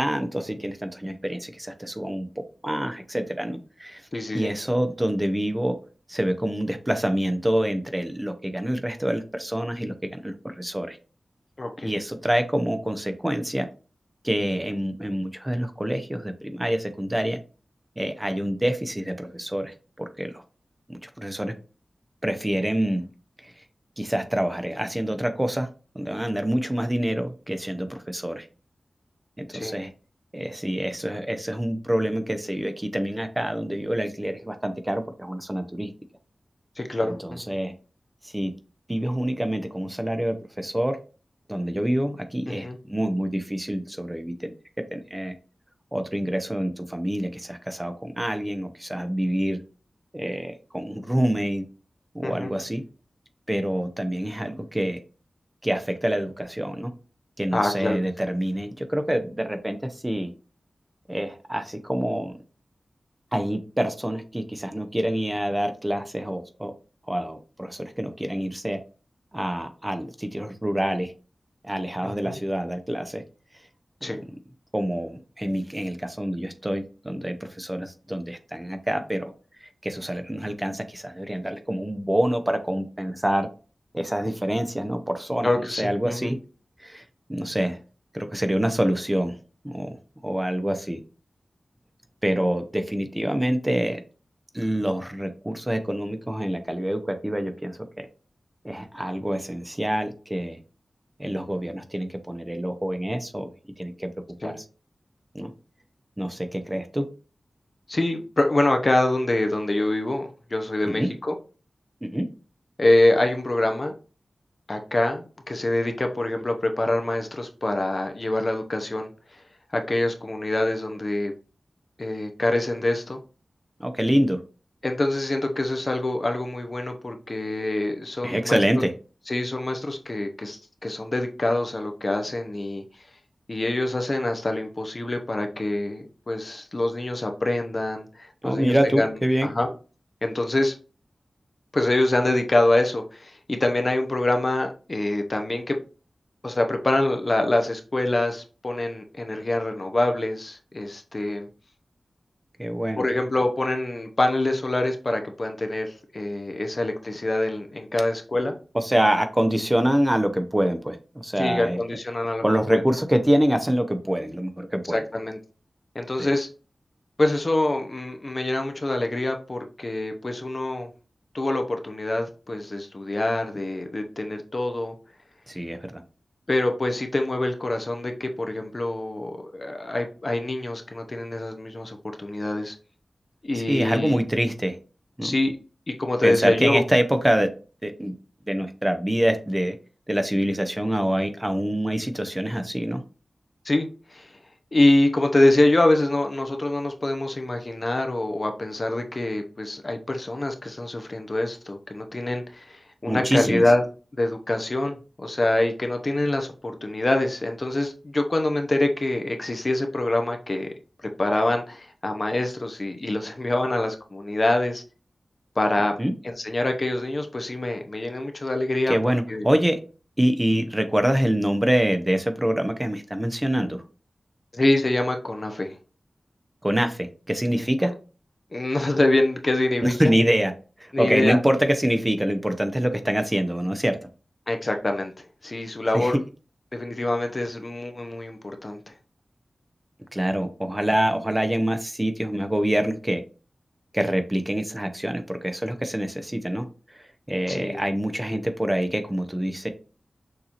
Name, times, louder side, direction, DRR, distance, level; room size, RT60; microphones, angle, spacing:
voice 1, 0.0-2.3 2.6-4.0 4.3-5.8 6.1-11.0 11.8-13.7 14.2-17.4 18.0-20.4 20.9-21.5 22.2-23.0 23.4-23.5 24.0-25.7 25.9-28.5 29.4-29.9 30.3-35.9 37.0-37.7 38.2-38.5 38.9-41.0 41.5-44.5 44.9-45.3 45.9-49.6 50.1-51.6 52.1-52.8 53.5-55.0 55.6-56.9 57.4-60.3 61.1-62.4 63.3-66.7 67.1-68.8 69.3-71.1 71.6-73.2 74.1-74.2 74.7-79.3 79.8-83.5 83.9-85.5 85.8-86.4 86.8-87.0 87.3-87.8 88.1-89.4 89.6-90.0 90.2-91.0 92.2-94.0 94.5-98.1 98.6-100.6 101.2-103.5 103.8-104.1 104.4-104.5 105.3-105.5 106.2-107.0 110.9-111.1 112.0-112.3 123.8-124.4 128.2-128.9 138.4-139.5 152.6-153.1 158.7-161.8 162.4-165.0 166.2-166.3 175.5-176.0 183.7-184.7 185.2-185.3 186.2-187.5 187.8-188.1 188.5-189.8 190.1-193.0 203.1-203.6 216.0-216.1 218.9-219.8 220.2-223.8 226.6-227.9 229.8-230.5 230.8-234.0 235.9-236.1 240.1-243.2 243.9-246.7 246.9-249.7, right 1 dB, 15° right, 7 dB, 0.8 m, -26 dB
voice 2, 4.1-4.5 11.6-11.9 29.5-29.8 36.8-37.4 42.5-42.8 52.2-52.5 57.5-58.0 72.0-72.4 74.0-74.2 85.4-86.3 104.4-104.6 107.9-111.3 112.8-113.9 114.7-119.1 119.7-121.3 122.0-123.2 124.8-128.6 129.3-132.8 133.5-139.1 139.4-139.7 140.2-140.7 141.7-145.8 146.4-151.5 153.0-158.5 161.4-162.4 162.7-162.8 164.9-165.4 165.9-166.5 167.2-170.9 171.3-174.9 176.5-182.8 183.4-184.2 185.2-185.5 185.9-186.8 193.6-194.3 194.7-203.8 204.1-210.7 211.0-214.8 215.6-216.0 216.4-219.5 224.5-225.8 228.5-229.9 230.9-231.4 234.5-236.2 236.7-238.9 247.5-247.8, left 2 dB, 45° left, 4 dB, 0.8 m, -25 dB
6.5 x 2.7 x 2.9 m, 0.35 s
wide cardioid pair, 55°, 0 cm